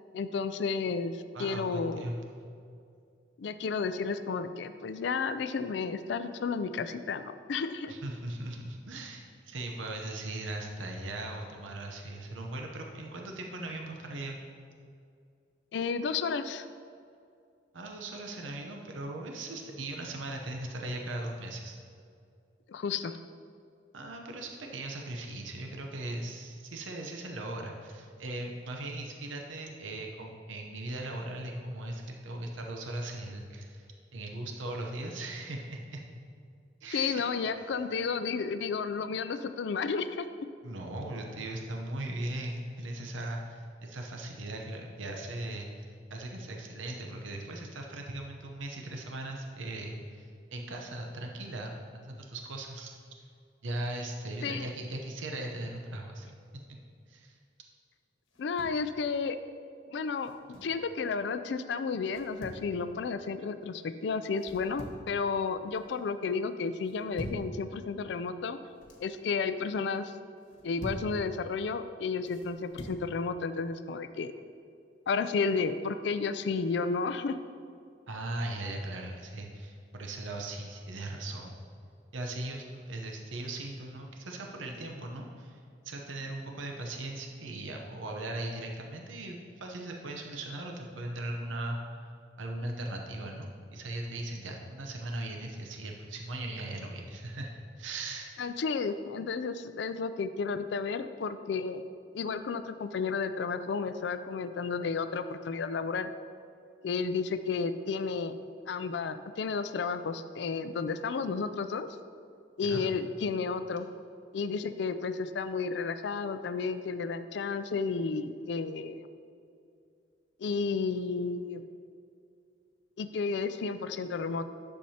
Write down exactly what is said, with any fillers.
Entonces Wow, quiero, entiendo. ya quiero decirles como de que pues ya déjenme estar solo en mi casita, ¿no? Sí, puedes ir hasta allá o tomar así solo un vuelo, pero ¿en cuánto tiempo en avión vas para allá? Eh, dos horas. Ah, dos horas en avión, pero es este, y una semana tienes que estar allá cada dos meses. Justo. Ah, pero es un pequeño sacrificio, yo creo que es- sí se, sí se logra. Eh, más bien inspírate eh, con- en mi vida laboral, de cómo es que tengo que estar dos horas en el, en el bus todos los días. Sí, no, ya contigo di- digo, lo mío no está tan mal. No, el tío está muy bien. Tienes esa, esa facilidad que, que hace, hace que sea excelente, porque después estás prácticamente un mes y tres semanas eh, en casa, tranquila, haciendo tus cosas. Ya, este, yo ta- ya, Sí, qui- ya quisiera ya tener un trabajo así. no, y es que, bueno, siento que la verdad sí está muy bien, o sea, si lo pones así en retrospectiva, sí es bueno, pero yo por lo que digo que sí ya me dejen cien por ciento remoto, es que hay personas que igual son de desarrollo y ellos sí están cien por ciento remoto, entonces como de que ahora sí el de, ¿por qué yo sí y yo no? Ah, ya, ya, claro, en ese, por ese lado sí, sí tienes razón. Ya, si ellos, eh, este, ellos sí, tú no, quizás sea por el tiempo, ¿no? Quizás tener un poco de paciencia y ya, o hablar ahí directamente y fácil se puede solucionar o te pueden dar alguna, alguna alternativa, ¿no? Quizás ya te dicen, ya, una semana vienes y así el próximo año ya, ya no vienes. Ah, sí, entonces es lo que quiero ahorita ver porque igual con otro compañero de trabajo me estaba comentando de otra oportunidad laboral, que él dice que tiene ambas, tiene dos trabajos, eh, donde estamos nosotros dos y ¿Ya? él tiene otro. Y dice que pues está muy relajado también, que le dan chance y que, y, y que es cien por ciento remoto.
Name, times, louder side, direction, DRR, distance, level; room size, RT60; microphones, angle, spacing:
voice 1, 0.1-2.1 3.4-7.9 15.7-16.7 22.7-23.1 36.9-40.3 54.4-54.7 58.4-59.4 59.9-60.3 60.6-68.6 69.0-70.1 70.6-74.3 75.1-77.4 98.4-101.8 102.1-106.1 106.8-108.3 108.7-111.9 112.6-113.9 114.3-119.1 120.4-121.6 123.0-124.5, left 5 dB, 65° left, 11 dB, 0.4 m, -32 dB
voice 2, 1.3-2.4 7.9-14.4 17.7-21.8 23.9-33.9 34.1-36.0 36.8-37.2 40.6-53.0 53.6-56.3 56.7-56.8 57.1-57.4 78.1-81.6 82.1-85.6 85.8-98.3 112.6-112.8, right 1 dB, 85° right, 1 dB, 0.8 m, -39 dB
sound 1, 58.3-58.9 60.2-60.8 62.1-62.7 64.4-65.1 65.5-66.0 66.8-67.5 68.5-69.1 70.4-71.1 72.3-73.0, equal, 90° left, 1.2 m, -44 dB
10.5 x 6.7 x 2.8 m, 2.4 s
head